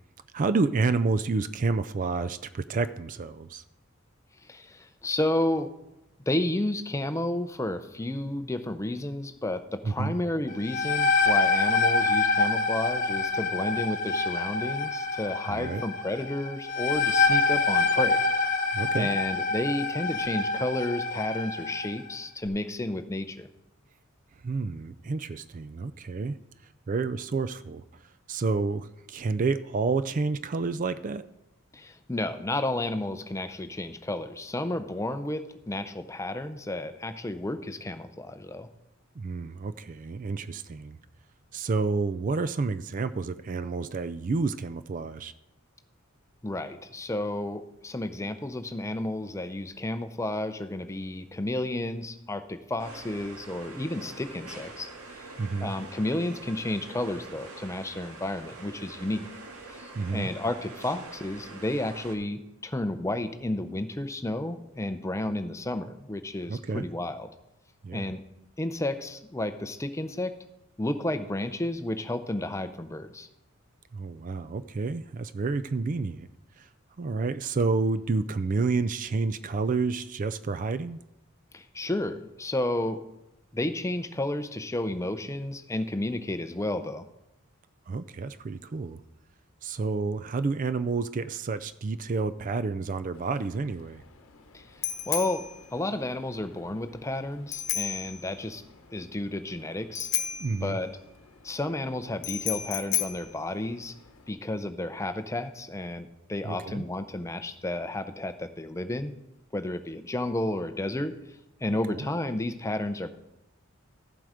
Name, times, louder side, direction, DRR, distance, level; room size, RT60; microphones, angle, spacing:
voice 1, 0.3-3.6 9.8-10.1 15.5-15.8 18.7-19.1 24.4-26.4 26.9-27.8 28.3-31.3 39.2-41.0 41.5-45.3 55.4-55.7 59.9-60.3 66.5-66.9 67.8-68.1 73.9-76.3 76.6-76.7 77.0-81.0 87.9-89.0 89.6-94.0 100.4-100.8 106.4-106.8 111.7-112.1, right 4 dB, 35° right, 13 dB, 0.3 m, -29 dB
voice 2, 4.4-5.7 6.2-18.2 18.9-23.5 31.7-38.7 46.4-55.3 55.6-59.2 59.7-67.3 67.9-68.2 68.6-70.3 70.8-73.3 81.5-83.0 83.5-87.0 94.5-98.6 98.9-100.1 100.6-100.9 101.4-103.9 104.3-109.1 109.5-111.1 111.6-113.1, left 1 dB, 15° left, 9 dB, 0.6 m, -32 dB
sound 1, 10.5-22.0, left 4 dB, 40° left, 1.0 m, -26 dB
sound 2, 52.8-62.1, right 3 dB, 80° right, 1.8 m, -45 dB
Bicycle bell, 93.2-104.3, left 11 dB, 75° left, 0.9 m, -35 dB
14.0 x 7.7 x 5.0 m, 0.90 s
head